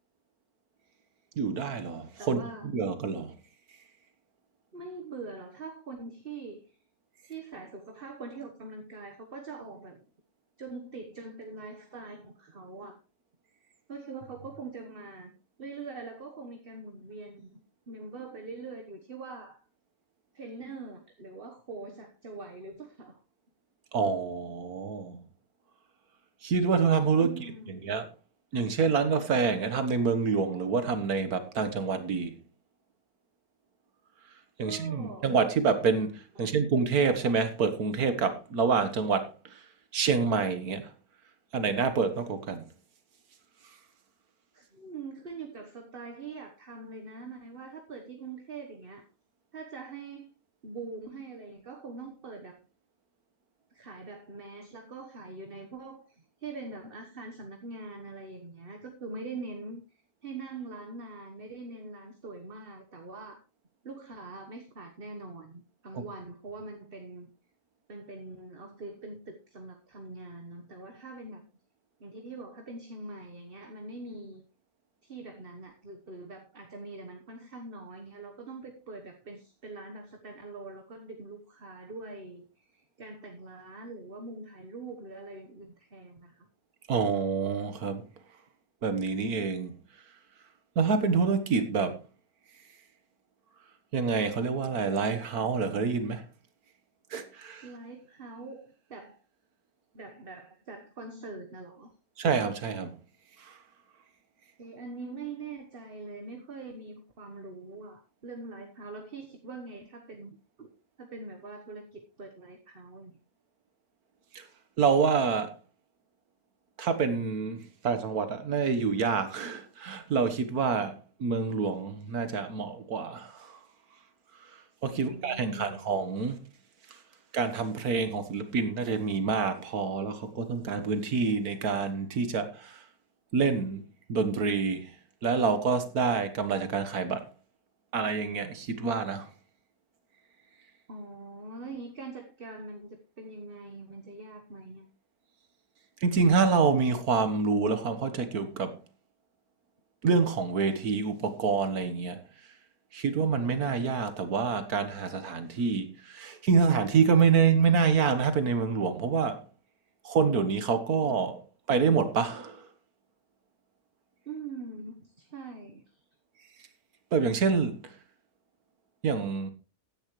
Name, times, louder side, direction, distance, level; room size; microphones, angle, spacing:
voice 1, 1.4-2.4 2.7-3.3 23.9-25.2 26.4-28.1 28.5-32.3 34.6-39.5 39.9-40.9 41.5-42.6 86.9-88.0 88.8-89.7 90.8-92.0 93.9-96.2 97.1-97.7 102.2-102.9 103.4-103.5 114.4-114.5 114.8-115.5 116.8-120.9 121.2-123.6 124.8-126.4 127.3-132.8 133.3-133.8 134.1-134.9 135.2-137.2 137.9-139.3 146.0-148.7 150.0-152.2 152.9-159.4 160.1-161.4 161.7-162.7 167.1-167.8 169.0-169.5, right 5 dB, 85° right, 1.8 m, -27 dB
voice 2, 2.2-2.7 4.7-6.7 7.2-10.0 10.6-13.0 13.9-15.3 15.6-17.6 17.9-19.6 20.3-23.2 27.2-27.8 34.6-35.4 36.3-36.6 44.5-49.0 49.5-50.3 50.6-52.6 53.7-59.8 60.2-63.4 63.8-67.3 67.9-71.4 72.0-74.4 75.0-86.5 97.6-99.2 99.9-101.9 104.6-110.7 111.0-113.1 124.9-125.9 140.9-144.9 164.2-166.0, right 3 dB, 40° right, 1.3 m, -43 dB
14.5 x 10.5 x 3.1 m
omnidirectional pair, 1.5 m